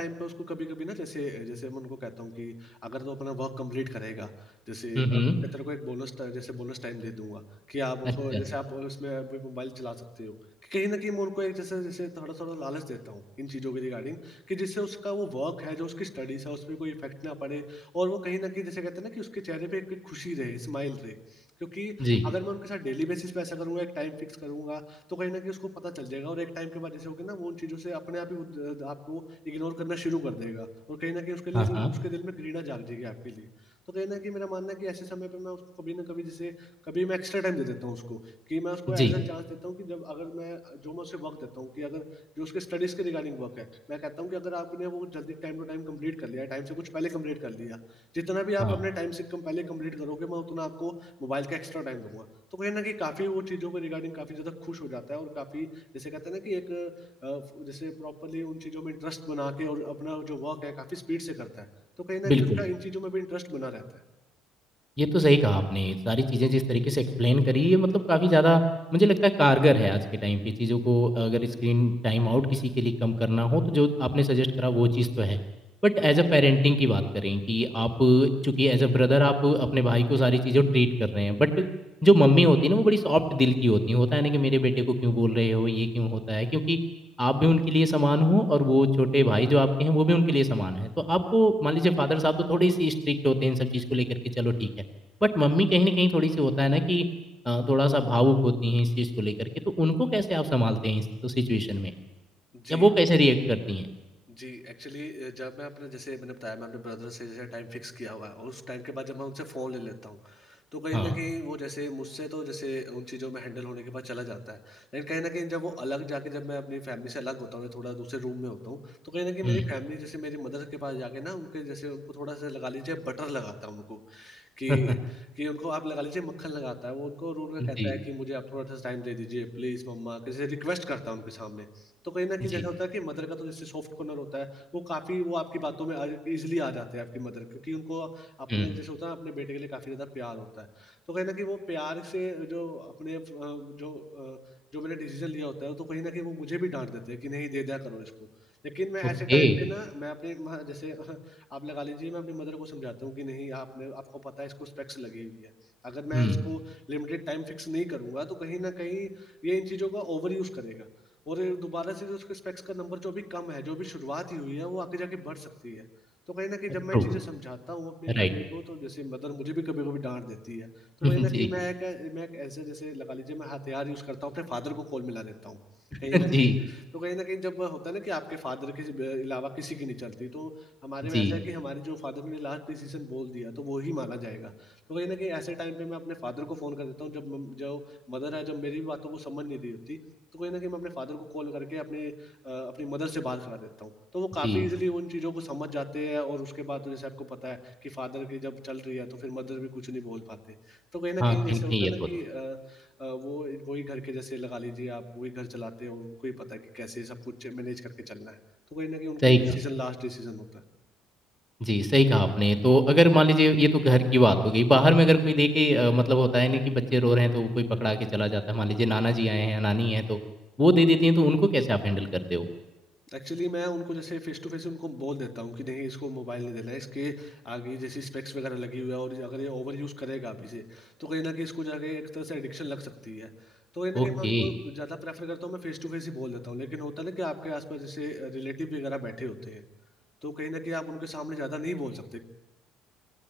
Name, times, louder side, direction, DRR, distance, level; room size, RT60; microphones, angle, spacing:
voice 1, 0.0-5.2 5.5-7.4 7.7-10.3 10.6-33.5 33.9-42.0 42.4-61.7 62.0-64.0 102.5-102.9 104.3-125.0 125.4-144.4 144.7-148.3 148.7-155.5 155.8-160.9 161.3-165.8 166.3-175.6 176.0-176.5 176.9-190.0 190.3-208.4 208.7-210.6 223.1-239.6 240.2-242.2, left 1 dB, 30° left, 8 dB, 2.8 m, -35 dB
voice 2, 5.0-5.4 8.0-8.1 22.0-22.2 31.5-31.9 38.9-39.1 48.6-48.8 62.2-62.6 65.0-68.6 68.9-75.4 75.8-81.6 82.0-86.8 87.2-94.1 94.4-94.7 95.2-97.1 97.5-99.5 99.8-101.9 102.7-103.9 110.9-111.2 119.4-119.6 124.7-124.8 127.6-127.9 132.5-132.6 138.5-138.7 149.3-149.6 156.1-156.4 166.9-167.1 168.1-168.3 171.0-171.5 175.9-176.5 181.1-181.3 194.4-194.6 201.2-201.9 209.2-209.4 211.6-220.2 220.6-222.5 233.9-234.5, equal, 5° left, 8 dB, 2.2 m, -23 dB
27.5 x 15.5 x 9.1 m, 1.1 s
figure-of-eight pair, 55°, 0 cm